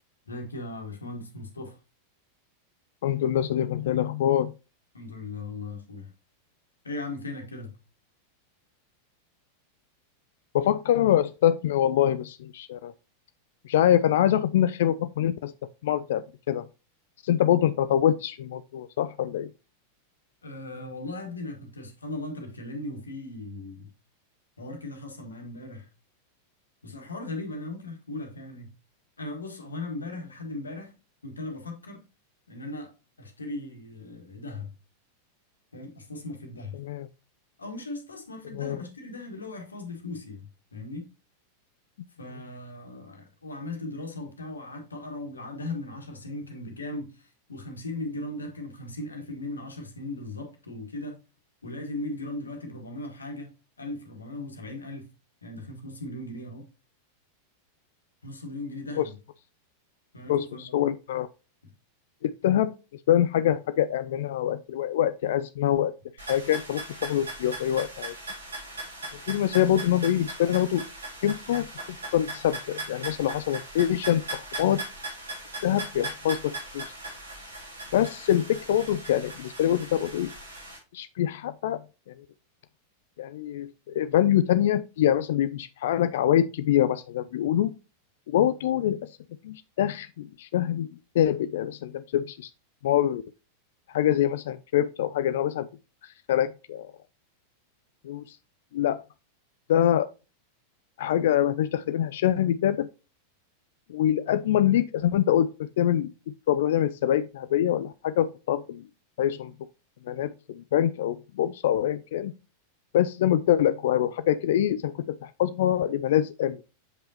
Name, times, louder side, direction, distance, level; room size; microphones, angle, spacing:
voice 1, 0.3-1.8 4.9-6.1 6.8-7.7 20.4-23.9 24.6-25.9 26.8-28.7 29.2-30.9 31.2-32.0 32.5-32.9 33.2-34.7 35.7-36.8 37.6-41.1 42.2-51.2 51.6-53.5 53.8-55.1 55.4-56.6 58.2-59.2 60.1-60.9 61.6-61.7, left 2 dB, 75° left, 1.6 m, -38 dB
voice 2, 3.0-4.5 10.5-12.9 13.6-15.5 15.8-16.7 17.2-19.5 36.8-37.1 38.5-38.8 59.0-59.1 60.3-61.3 62.2-62.7 63.1-65.9 66.3-68.1 69.3-70.8 71.2-71.7 72.1-74.8 75.6-76.9 77.9-80.3 80.9-81.8 82.1-82.2 83.2-83.7 83.9-87.7 88.3-89.0 89.4-90.9 91.1-92.5 92.8-93.2 93.9-95.7 96.3-96.9 98.0-98.4 98.7-99.0 99.7-100.1 101.0-102.9 103.9-106.1 106.5-108.8 109.2-109.5 110.1-112.3 112.9-116.6, left 11 dB, 55° left, 0.3 m, -25 dB
sound 1, 66.2-80.8, right 2 dB, 75° right, 4.2 m, -39 dB
7.7 x 5.3 x 2.8 m
figure-of-eight pair, 90°, 0 cm